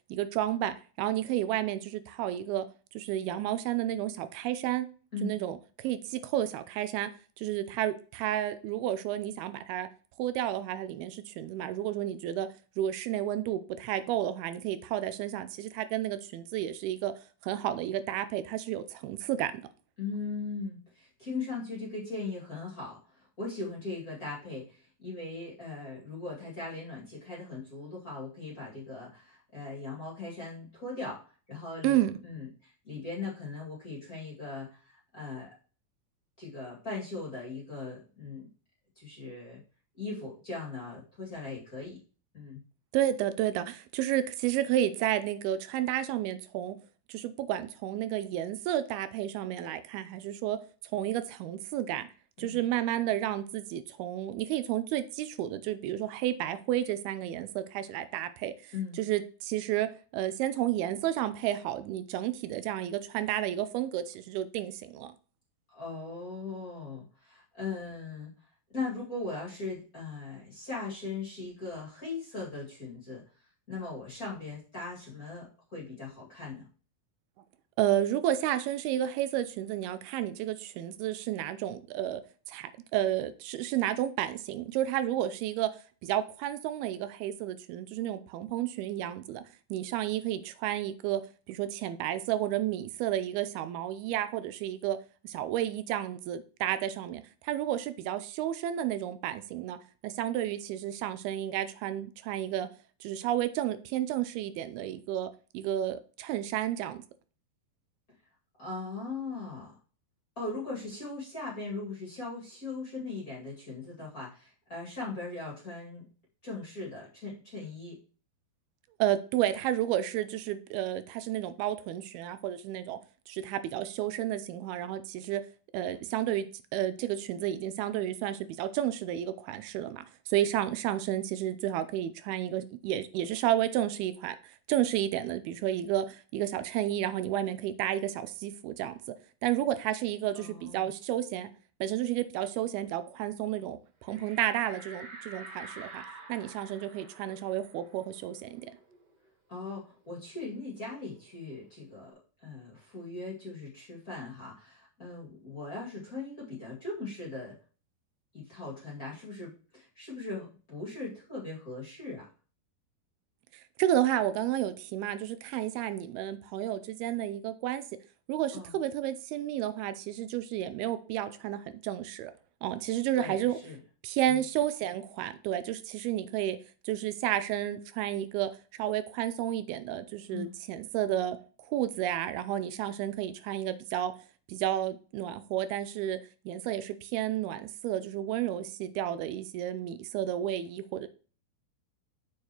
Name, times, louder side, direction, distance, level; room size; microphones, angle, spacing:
voice 1, 0.1-2.7 2.9-4.9 5.2-7.1 7.4-9.9 10.2-12.5 12.8-17.1 17.4-19.6 31.8-32.1 42.9-46.8 47.1-50.6 50.9-52.1 52.4-58.5 59.0-65.1 77.8-82.2 82.5-85.7 86.0-89.4 89.7-91.2 91.5-95.0 95.2-99.8 100.0-102.7 103.0-107.0 119.0-123.0 123.3-125.4 125.7-126.5 126.7-139.0 139.4-141.5 141.8-146.0 146.3-148.7 163.8-167.8 168.3-172.3 172.6-173.6 174.0-176.6 176.9-178.5 178.8-181.4 181.7-184.1 184.5-186.2 186.5-191.1, right 12 dB, 85° right, 2.6 m, -31 dB
voice 2, 20.0-35.5 36.4-38.5 39.0-39.6 39.9-42.0 42.3-42.6 52.4-52.6 58.7-59.0 65.7-68.3 68.7-76.7 108.6-109.7 110.4-116.1 116.4-118.0 140.3-140.9 149.5-157.6 158.3-162.3 168.5-168.7 173.2-173.8 174.3-174.4 180.3-180.6, left 3 dB, 30° left, 1.9 m, -39 dB
sound 1, 144.1-149.3 149.6-149.7 150.0-151.7, right 3 dB, 55° right, 2.0 m, -49 dB
7.0 x 6.6 x 3.0 m
omnidirectional pair, 4.4 m